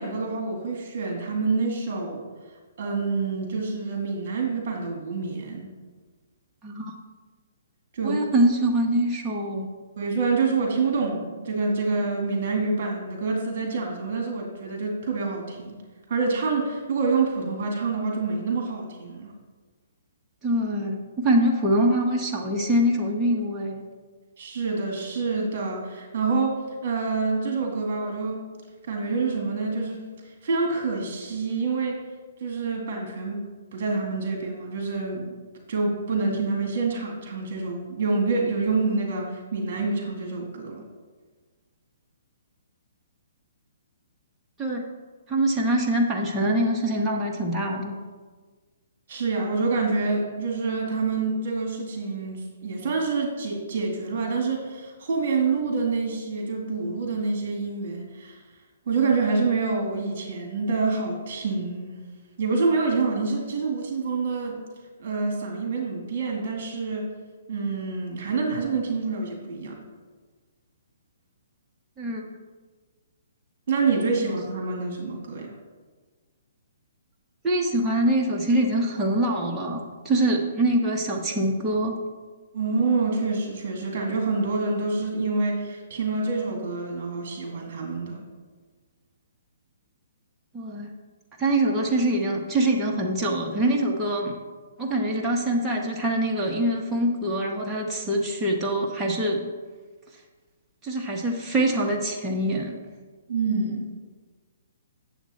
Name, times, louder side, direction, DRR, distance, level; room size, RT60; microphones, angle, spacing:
voice 1, 0.0-2.2 2.8-5.7 7.9-8.2 10.0-15.8 16.1-19.3 24.4-28.4 28.8-32.0 32.4-33.4 33.7-35.3 35.7-40.8 49.1-58.4 58.9-61.9 62.4-64.6 65.0-67.1 67.5-69.8 73.7-75.5 82.5-88.2 103.3-103.9, right 4 dB, 55° right, 1 dB, 2.1 m, -27 dB
voice 2, 6.6-6.9 8.0-9.7 20.4-23.8 44.6-44.8 45.3-47.9 72.0-72.2 77.4-81.9 90.5-90.9 91.4-94.4 94.8-99.5 100.8-102.8, right 1 dB, 10° right, -2 dB, 1.1 m, -24 dB
8.9 x 7.5 x 4.2 m, 1.4 s
hypercardioid pair, 150°, 0 cm